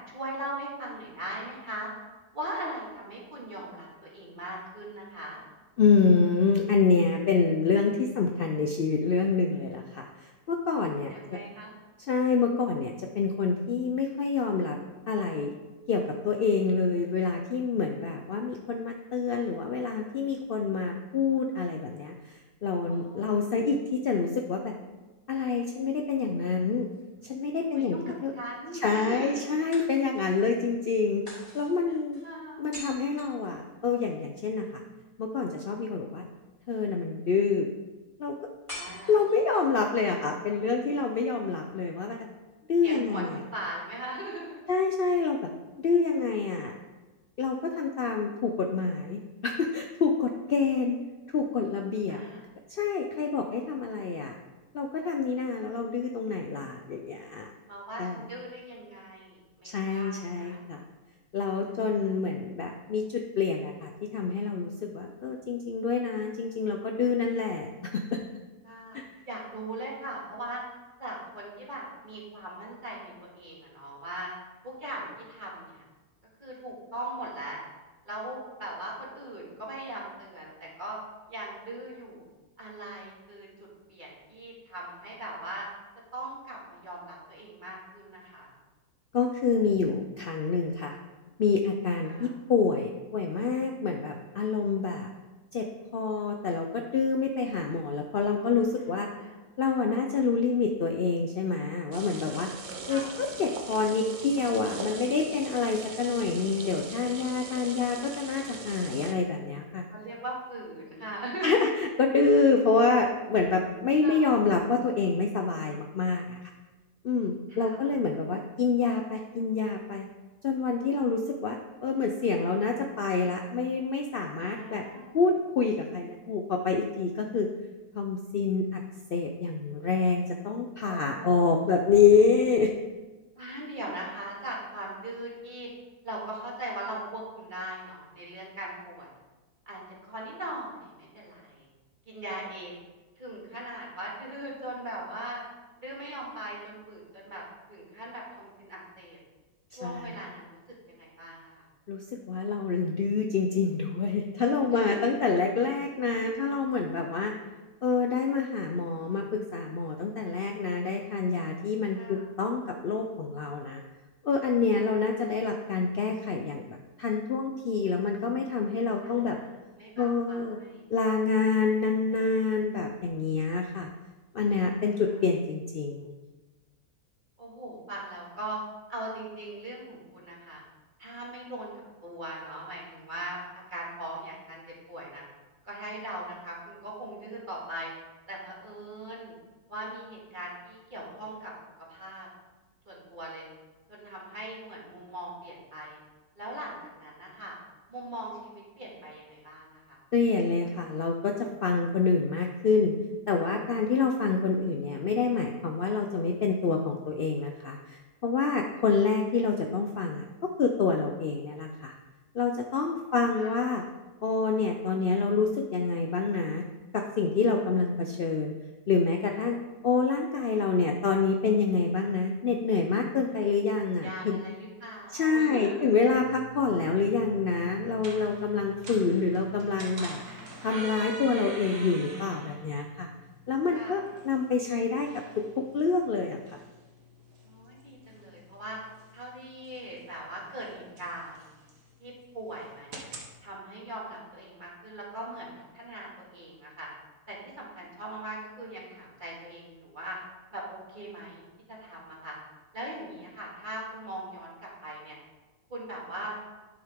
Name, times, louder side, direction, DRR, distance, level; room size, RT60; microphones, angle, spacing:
voice 1, 0.0-1.9 2.3-5.4 11.1-11.7 22.9-23.5 27.6-28.0 28.3-29.5 31.9-32.0 32.2-32.6 38.7-39.1 42.8-44.6 52.1-52.4 57.6-60.7 61.7-62.1 68.6-69.0 69.3-70.6 71.0-74.3 74.6-75.8 76.4-77.6 78.0-81.0 81.3-82.2 82.6-85.7 86.1-88.5 92.0-92.3 98.8-99.4 102.8-103.2 109.9-111.6 114.0-114.4 117.5-117.9 124.4-125.2 130.9-131.7 133.4-135.7 136.0-139.1 139.7-141.7 142.1-142.8 143.2-145.4 145.8-147.4 147.7-149.2 149.8-150.6 150.9-151.7 154.7-155.0 161.9-162.2 169.0-170.8 175.0-175.1 177.4-178.6 178.9-180.6 181.0-181.7 182.0-184.6 184.9-185.2 185.6-187.9 188.3-189.3 189.7-191.5 191.8-192.3 192.9-193.5 193.9-196.0 196.4-197.6 197.9-200.0 213.4-213.5 223.9-226.0 233.7-234.1 237.4-238.8 239.1-241.6 242.0-243.1 243.4-246.9 247.3-250.2 250.5-252.4 252.7-255.2 255.7-256.3, right 1 dB, 30° right, -4 dB, 2.1 m, -40 dB
voice 2, 5.8-11.4 12.1-14.8 15.1-15.5 15.9-24.7 25.3-26.9 27.2-28.3 28.7-31.2 31.5-32.2 32.6-34.8 35.2-36.3 36.7-37.7 38.2-38.4 39.1-42.3 42.7-43.4 44.7-45.4 45.8-46.7 47.4-51.0 51.3-52.2 52.7-54.3 54.7-57.5 58.0-58.2 59.6-60.8 61.3-68.2 68.9-69.0 89.1-91.0 91.4-95.1 95.5-95.6 95.9-99.1 99.6-102.5 102.9-109.8 111.4-116.4 117.0-120.1 120.4-124.8 125.1-127.5 127.9-128.8 129.1-132.7 149.8-150.1 151.9-157.3 157.8-163.8 164.2-169.4 170.0-170.6 170.9-173.9 174.3-176.1 200.1-202.9 203.3-210.2 210.6-211.9 212.3-213.8 214.2-216.7 216.9-218.5 218.9-219.6 219.8-224.4 225.1-230.2 230.6-233.1 233.5-235.2 235.7-236.4, left 5 dB, 75° left, 3 dB, 0.5 m, -27 dB
sound 1, 26.6-27.7 29.7-30.5 31.3-34.1 38.7-39.8, left 1 dB, 20° left, 3.0 m, -46 dB
sound 2, 101.9-109.1, right 4 dB, 45° right, 0.6 m, -41 dB
sound 3, 226.1-243.3, right 1 dB, 85° right, 1.8 m, -46 dB
11.0 x 6.0 x 3.5 m, 1.2 s
omnidirectional pair, 1.6 m